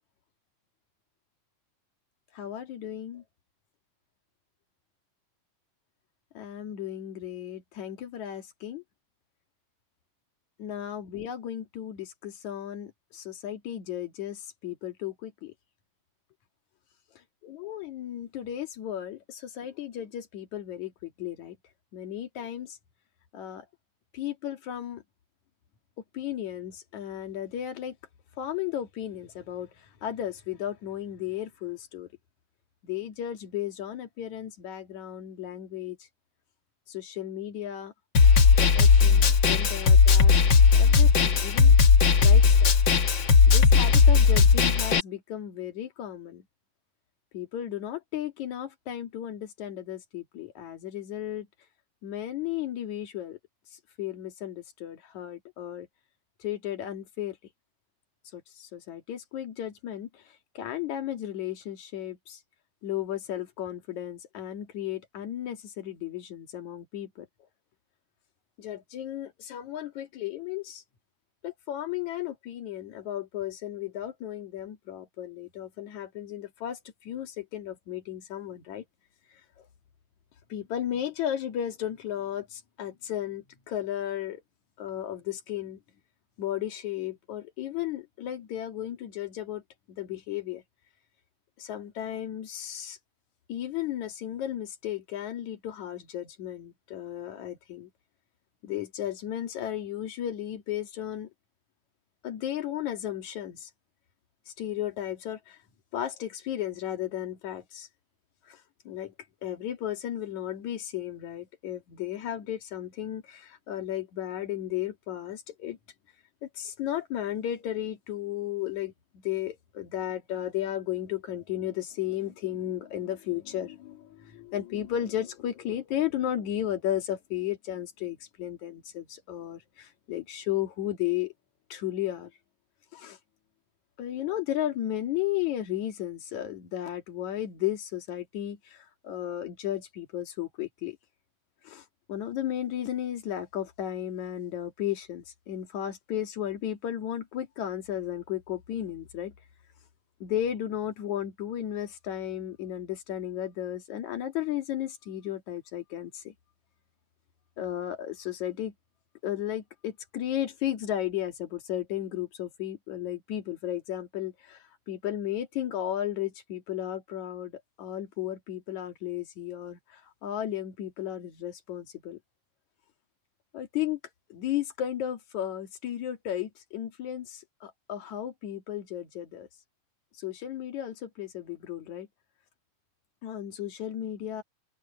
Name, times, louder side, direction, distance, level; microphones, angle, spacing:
voice 1, 2.3-3.2 6.3-8.8 10.6-15.5 17.4-21.6 21.9-22.8 23.3-23.6 24.1-25.0 26.1-28.0 28.4-29.7 30.0-32.1 32.8-36.0 36.9-37.9 38.6-40.4 40.7-41.8 42.2-42.7 43.5-46.4 47.3-51.5 52.0-53.4 54.0-55.9 56.4-57.4 58.3-60.2 60.5-62.4 62.8-67.3 68.6-70.8 71.4-78.8 80.5-84.4 84.8-85.8 86.4-89.6 89.9-90.6 91.6-93.0 93.5-97.9 98.6-101.3 102.2-103.7 104.6-105.6 105.9-107.9 108.5-108.6 108.8-109.1 109.4-115.8 116.4-131.3 131.7-132.3 132.9-133.2 134.0-141.0 141.6-141.8 142.1-149.3 150.2-156.3 157.6-158.7 159.2-167.5 167.8-172.2 173.5-174.0 174.3-179.5 180.2-182.1 183.2-184.4, left 11 dB, 70° left, 3.2 m, -34 dB
Snare drum, 38.1-45.0, left 5 dB, 50° left, 1.7 m, -17 dB
omnidirectional pair, 3.5 m